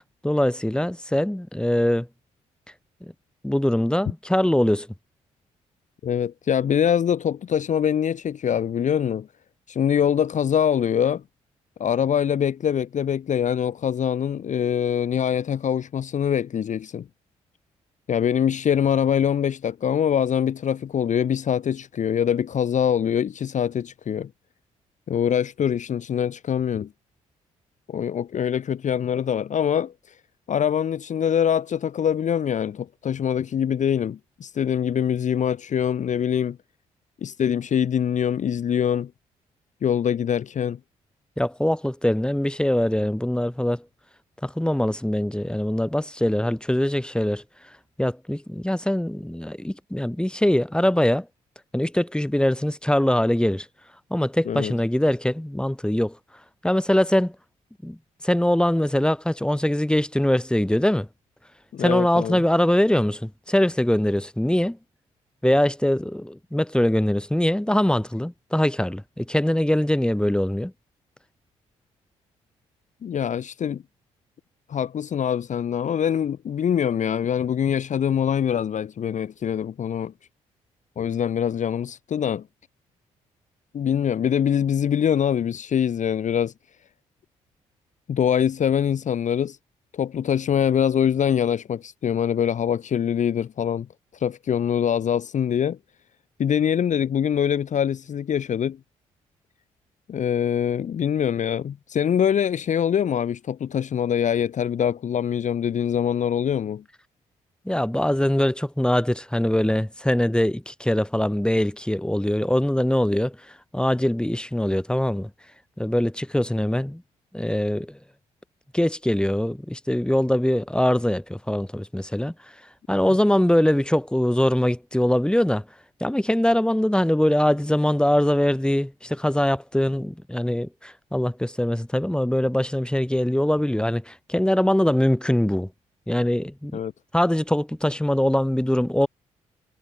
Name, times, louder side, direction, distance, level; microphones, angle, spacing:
voice 1, 0.2-2.1 3.0-3.1 3.4-4.9 41.4-43.8 44.4-47.4 48.0-51.3 51.7-53.7 54.1-56.2 56.6-57.4 57.8-58.0 58.2-61.1 61.8-64.8 65.4-70.7 107.7-115.3 115.8-117.0 117.3-118.0 118.7-122.3 122.9-125.6 126.0-135.7 136.1-136.8 137.1-139.1, left 1 dB, 5° left, 4.2 m, -22 dB
voice 2, 6.0-9.3 9.7-11.2 11.8-17.1 18.1-24.3 25.1-26.9 27.9-30.2 30.5-36.6 37.2-39.1 39.8-40.8 54.5-54.7 61.7-62.4 73.0-73.8 74.7-80.1 81.0-82.4 83.7-86.5 88.1-89.6 89.9-93.9 94.1-95.8 96.4-98.8 100.1-106.8 136.7-136.9, left 8 dB, 50° left, 0.9 m, -24 dB
hypercardioid pair, 45°, 16 cm